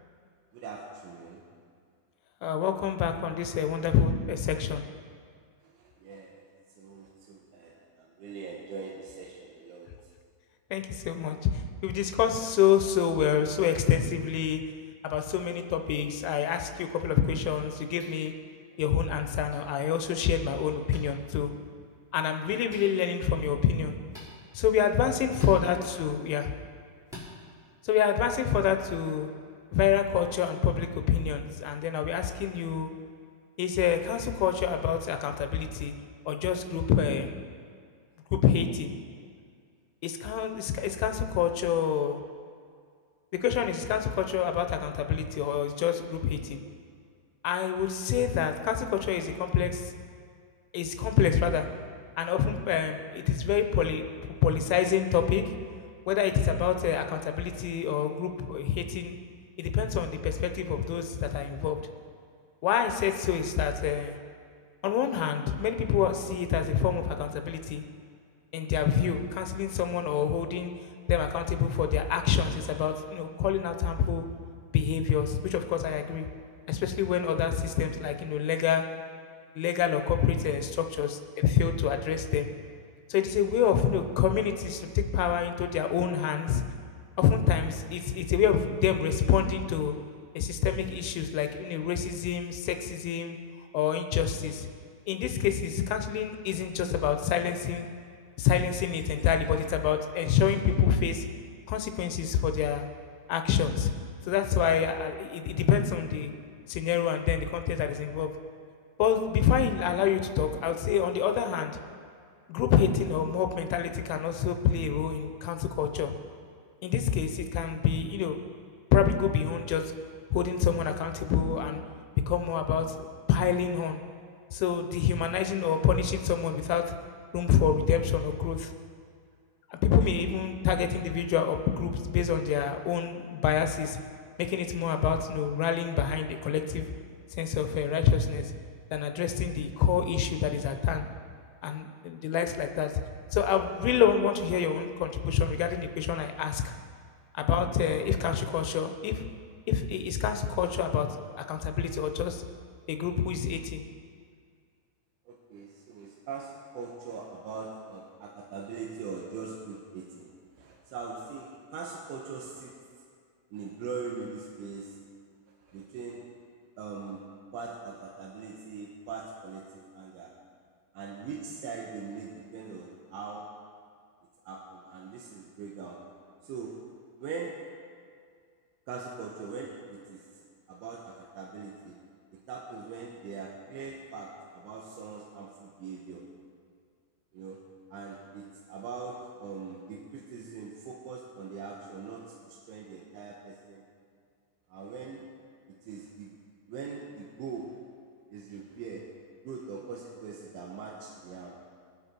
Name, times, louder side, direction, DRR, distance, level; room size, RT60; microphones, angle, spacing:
voice 1, 0.5-1.4 5.6-6.4 6.8-9.9 25.2-25.4 94.3-94.5 155.3-162.7 163.5-165.0 165.7-166.2 166.8-167.2 167.5-170.3 170.9-173.5 174.5-176.0 176.4-176.7 177.2-177.5 178.9-180.3 180.7-182.0 182.5-186.2 187.3-187.6 187.9-193.8 194.7-195.2 195.8-196.3 196.7-197.7 198.3-199.1 199.4-201.5, right 5 dB, 90° right, -1 dB, 3.5 m, -41 dB
voice 2, 2.4-4.8 10.7-14.6 15.0-18.3 18.8-21.5 22.1-24.0 24.5-26.5 27.8-29.3 29.7-32.9 33.6-35.9 36.3-37.3 38.3-38.9 40.0-42.2 43.4-46.6 47.4-49.9 50.7-51.7 52.2-54.1 54.4-55.6 56.1-59.2 59.6-61.8 62.6-64.2 64.8-67.8 68.5-70.7 71.1-74.3 74.7-76.3 76.7-78.8 79.6-82.5 83.1-86.6 87.2-89.9 90.4-93.4 93.7-94.7 95.1-97.9 98.4-101.3 101.7-102.9 103.3-103.9 104.2-106.3 106.7-108.3 109.0-111.8 112.5-116.1 116.8-118.4 118.9-119.9 120.3-121.8 122.3-122.9 123.3-124.0 124.5-127.0 127.3-128.7 129.7-134.0 134.4-136.9 137.3-138.5 138.9-141.0 141.6-142.9 143.3-146.7 147.3-149.3 149.7-151.1 151.3-152.4 152.9-153.8, left 8 dB, 90° left, 7 dB, 3.2 m, -27 dB
sound 1, 17.9-18.2 19.5-19.6 20.9-21.0 22.6-22.8 24.1-24.3 25.3-25.6 27.0-27.3, left 1 dB, ahead, 3.2 m, -46 dB
23.5 x 8.2 x 4.4 m, 2.1 s
omnidirectional pair, 5.5 m